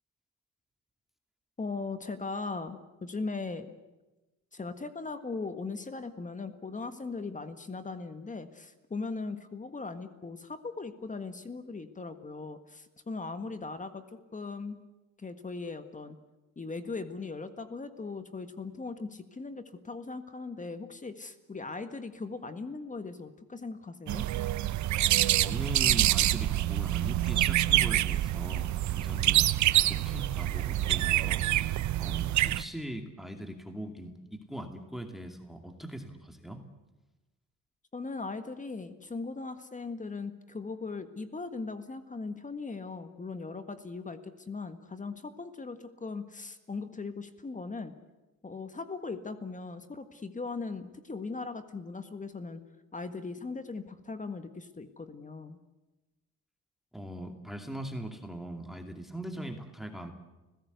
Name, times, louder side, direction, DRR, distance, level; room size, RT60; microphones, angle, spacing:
voice 1, 1.6-3.7 4.5-14.8 15.2-16.2 16.6-24.3 37.9-47.9 48.4-52.6 52.9-55.6, left 4 dB, 25° left, 9 dB, 1.6 m, -39 dB
sound 1, 24.1-32.6, right 14 dB, 70° right, 0.8 m, -26 dB
voice 2, 25.4-29.5 29.8-31.5 32.0-36.6 56.9-60.1, right 1 dB, ahead, 4 dB, 2.5 m, -40 dB
30.0 x 16.5 x 8.2 m, 1.1 s
cardioid pair, 90°, 30 cm